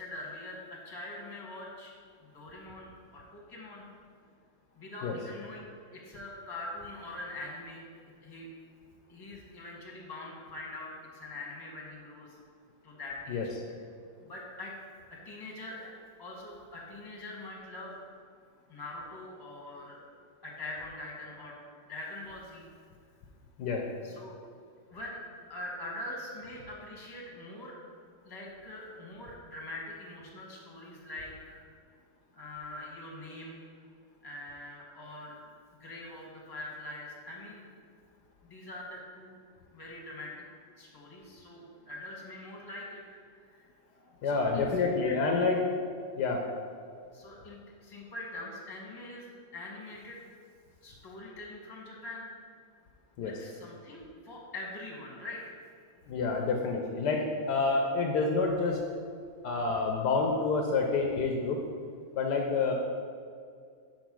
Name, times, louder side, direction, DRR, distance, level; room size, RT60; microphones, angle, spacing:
voice 1, 0.0-1.9 2.2-3.9 4.7-7.9 8.2-8.5 9.1-12.4 12.8-13.4 14.2-14.7 15.1-15.9 16.2-18.0 18.7-20.0 20.4-21.6 21.8-22.7 24.0-24.3 24.9-25.2 25.5-27.8 28.2-31.6 32.3-33.6 34.2-35.4 35.8-37.6 38.4-39.4 39.7-40.4 40.8-43.2 43.5-43.7 44.2-45.4 47.1-50.2 50.8-52.3 53.2-55.6, left 2 dB, 15° left, -3 dB, 1.0 m, -43 dB
voice 2, 44.2-45.6 46.2-46.4 53.2-53.3 56.1-58.8 59.4-61.6 62.1-62.7, left 4 dB, 70° left, 2 dB, 1.1 m, -28 dB
5.3 x 4.4 x 6.0 m, 2.2 s
omnidirectional pair, 2.0 m